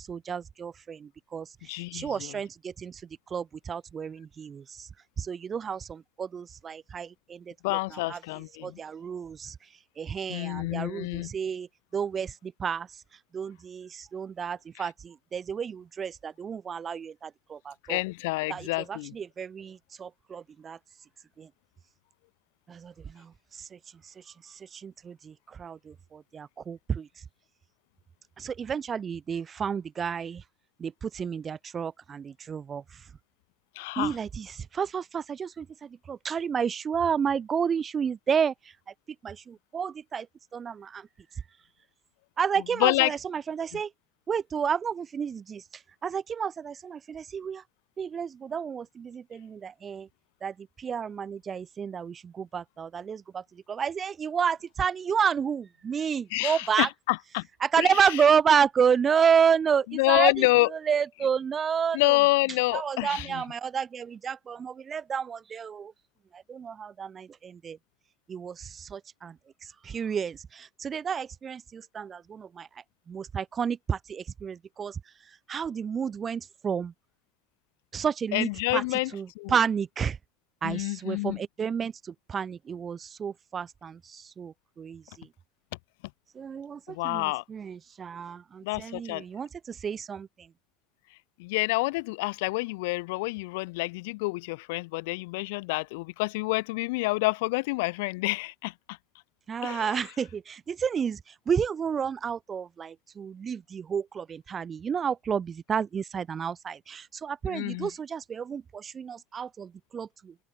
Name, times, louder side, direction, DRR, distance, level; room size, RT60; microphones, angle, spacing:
voice 1, 0.0-4.9 5.2-7.5 7.9-9.7 10.0-13.0 13.3-18.0 18.5-20.8 21.4-21.5 22.7-27.2 28.4-30.4 30.8-33.1 34.0-38.9 39.2-40.3 40.5-41.1 41.3-41.4 42.4-43.9 44.3-47.6 48.0-50.1 50.4-56.9 57.6-62.2 62.7-65.9 66.3-67.8 68.3-76.9 77.9-80.2 80.6-85.3 86.3-90.5 99.5-110.4, right 7 dB, 30° right, 3.6 m, -31 dB
voice 2, 1.7-2.3 7.6-8.8 10.3-11.3 17.9-19.1 33.8-34.1 42.8-43.1 56.3-57.5 57.8-57.9 59.9-60.7 61.9-63.4 78.3-79.1 79.4-79.5 80.6-81.4 86.9-87.4 88.6-89.2 91.4-99.0 99.6-99.9 107.5-107.9, left 24 dB, 85° left, 2.4 m, -28 dB
open air
supercardioid pair, 120°, 0 cm